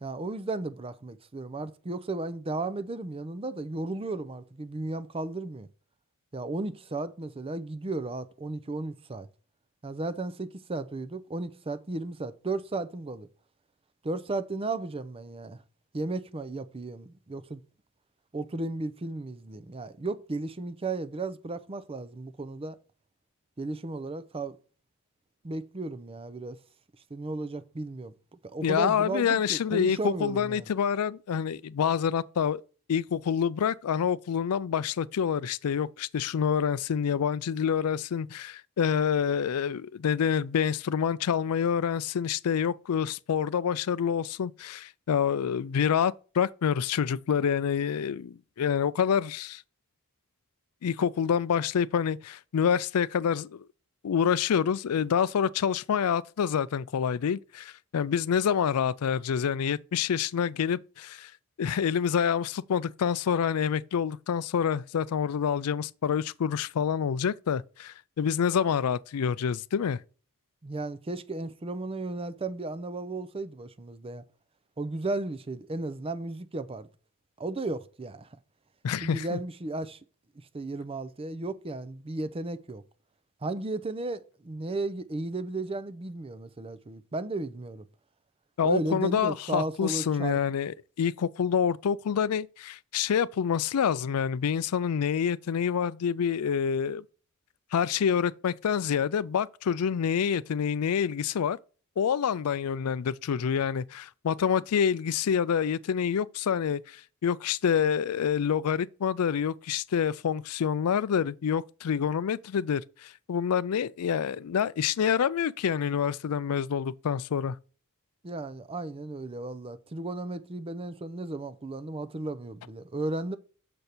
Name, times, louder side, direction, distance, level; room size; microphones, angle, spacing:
voice 1, 0.0-5.7 6.3-9.3 9.8-13.3 14.0-15.6 15.9-17.6 18.3-22.8 23.6-24.6 25.4-26.6 27.1-28.1 28.4-30.7 70.6-74.2 74.8-76.9 77.4-78.4 79.0-80.0 80.5-82.8 83.4-87.8 88.6-90.4 118.2-123.4, right 2 dB, 25° right, 0.5 m, -34 dB
voice 2, 28.6-32.6 32.9-49.6 50.8-53.6 54.0-61.3 61.6-70.0 78.8-79.4 88.6-97.0 97.7-101.6 102.0-117.6, left 7 dB, 80° left, 0.4 m, -27 dB
6.8 x 4.4 x 6.5 m
head